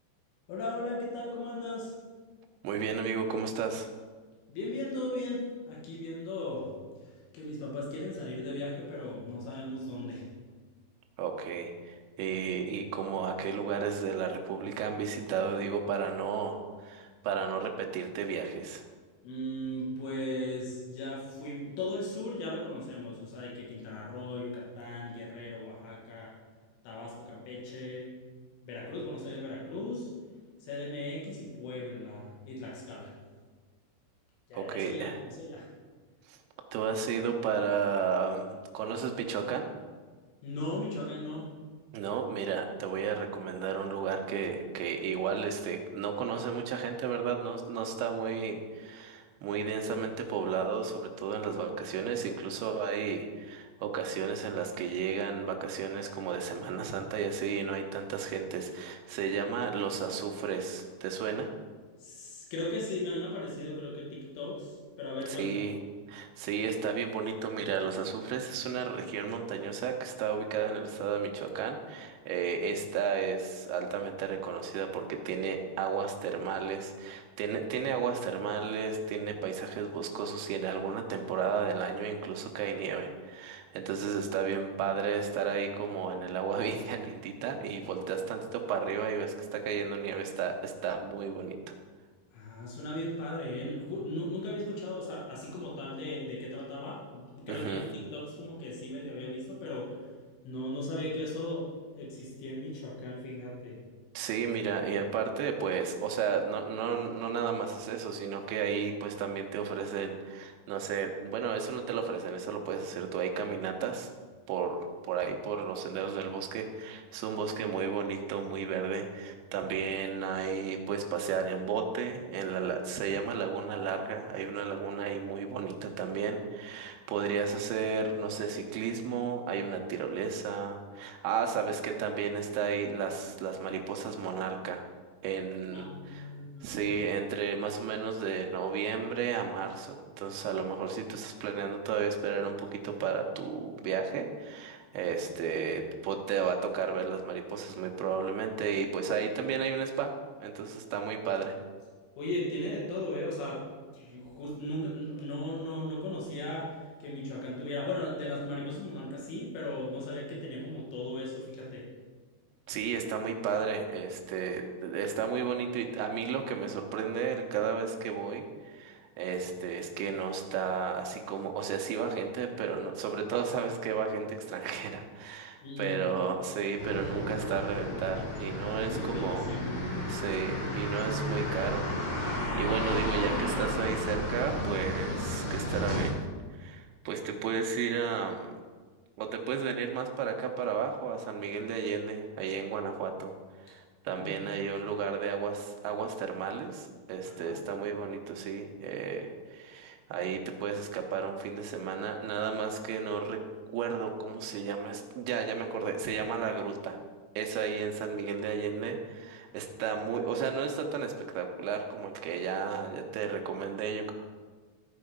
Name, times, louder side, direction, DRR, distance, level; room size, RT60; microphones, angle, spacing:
voice 1, 0.5-1.9 4.5-6.7 7.3-10.2 19.2-26.3 26.8-28.1 28.6-30.1 30.6-33.1 34.5-35.7 40.4-41.5 62.0-65.6 92.3-100.0 100.4-101.7 102.0-103.8 135.7-136.8 152.2-153.6 153.9-161.8 175.6-176.3 178.8-179.8 194.1-194.6 197.4-197.6, left 1 dB, 80° left, -4 dB, 4.4 m, -37 dB
voice 2, 2.6-3.9 11.2-18.8 34.5-35.2 36.3-36.4 36.7-39.7 41.9-61.5 65.3-65.8 66.1-91.6 97.5-97.9 104.1-114.1 114.5-134.8 135.2-136.3 136.6-150.1 150.4-151.6 162.7-179.5 180.1-186.2 186.5-188.6 189.2-193.3 193.6-203.4 203.7-207.0 207.4-214.1, right 6 dB, 80° right, 3 dB, 2.4 m, -33 dB
sound 1, 176.8-186.1, left 1 dB, 50° left, 1.9 m, -33 dB
13.5 x 4.7 x 5.1 m, 1.4 s
omnidirectional pair, 5.5 m